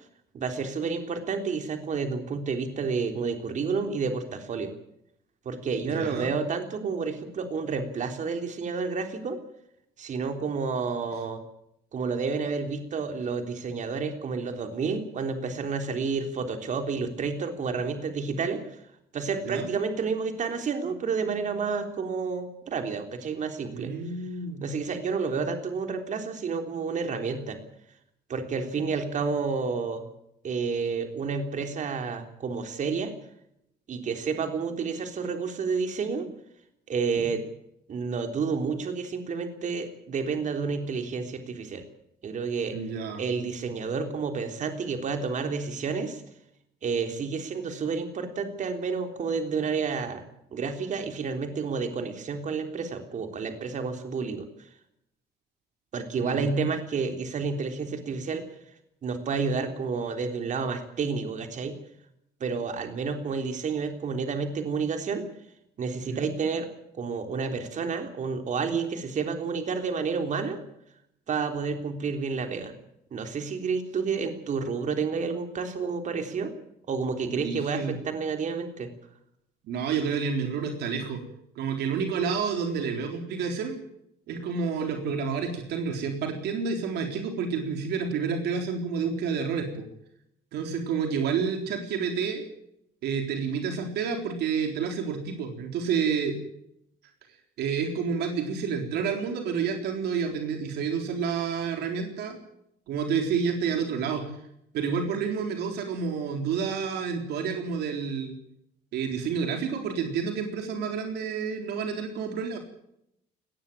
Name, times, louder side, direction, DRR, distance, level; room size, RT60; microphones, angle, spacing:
voice 1, 0.3-4.7 5.4-9.4 10.0-11.4 11.9-18.6 19.1-23.9 24.6-27.6 28.3-30.1 30.4-33.1 33.9-36.3 36.9-37.4 37.9-41.8 42.2-42.8 43.2-46.2 46.8-50.2 50.5-54.7 55.9-58.4 59.0-61.7 62.4-65.3 65.8-66.7 66.9-70.6 71.3-72.7 73.1-76.5 76.9-78.9, right 5 dB, 45° right, 6 dB, 3.6 m, -30 dB
voice 2, 5.8-6.3 19.4-19.7 23.7-24.6 37.2-37.3 42.7-43.2 56.2-56.7 66.0-66.3 77.3-77.9 79.6-81.2 81.6-83.8 84.3-89.8 90.5-92.4 93.0-96.4 97.6-102.4 102.9-104.2 104.7-108.3 108.9-112.6, right 6 dB, 75° right, 4 dB, 3.9 m, -29 dB
20.0 x 15.5 x 8.9 m, 0.77 s
cardioid pair, 110°, 17 cm